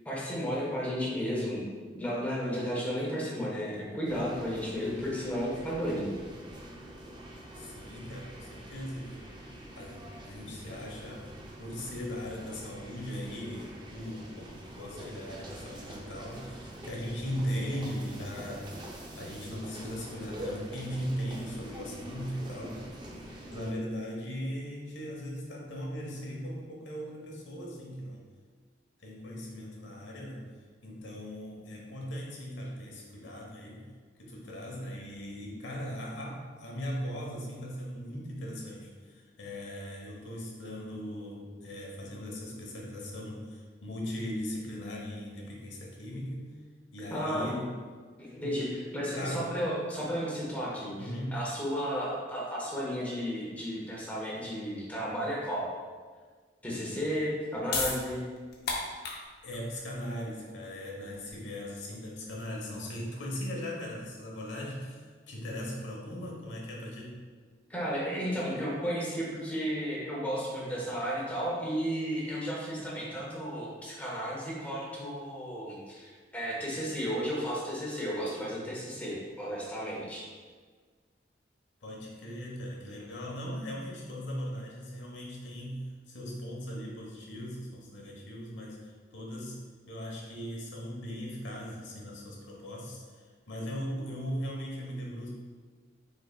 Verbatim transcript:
Parcimônia com a gente mesmo. Na, na verdade, não é nem parcimônia, é, é cuidado com a gente mesmo, porque senão eu vou ficar doido. Sim, cara, com certeza. A, a gente acha, você da área da saúde aí, o- você da área da saúde mental, que a gente entende, tá? A gente não precisa se cuidar porque a gente entende sobre o assunto e tal. Na verdade, a gente às vezes está tão à mercê como qualquer outra pessoa, assim, que não tem conhecimento na área, né? Então, é importante, sim, cara, ter esse cuidado aí que tu traz, né? E, cara, a, a, a minha pós, assim, tá sendo muito interessante. É, eu estou estudando, é, fazendo essa especialização multidisciplinar em dependência química, e Ah, aí, entendi. Mas só cara, para eu, só para eu me situar aqui, uhum, a sua, a, a sua linha de, de pensamento, de, de trabalho é qual? T C C, psicanálise? é psicanálise, cara, é nesse viés, assim, da psicanálise. Não sei, tu conhecia já, cara, dessas abordagens? Te interessa por alguma? Como é que é pra ti? Cara, é, então, eu conhecia porque eu gosto muito dessa área e tal, e eu já fiz também tanto psicanálise quanto é, T C C. Hoje eu faço T C C, eu gosto mais do T C C, honestamente. Pode crer, cara, que legal. Não, realmente, todas as abordagens realmente têm seus pontos ali positivos, seus pontos negativos, mas todas eu acho que são bem eficazes, assim, nas suas propostas. Mas eu, eu realmente eu me debruço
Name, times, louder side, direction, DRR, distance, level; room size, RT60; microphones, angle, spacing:
voice 1, 0.0-6.1 47.1-47.6 48.2-50.9 51.3-55.8 56.6-58.2 67.7-80.2, equal, 10° left, -5 dB, 1.0 m, -33 dB
sound 1, 4.0-23.7, equal, 25° right, 0.5 m, -45 dB
voice 2, 7.6-9.2 9.8-11.3 11.6-18.7 19.2-22.9 23.5-28.2 29.0-30.5 30.8-33.9 34.2-46.4 46.9-47.7 49.1-49.6 51.0-51.4 59.4-67.2 81.8-89.6 89.9-95.3, equal, 90° left, -2 dB, 1.0 m, -39 dB
sound 2, 57.6-64.0, left 4 dB, 60° left, 0.7 m, -38 dB
5.4 x 3.9 x 2.2 m, 1.5 s
head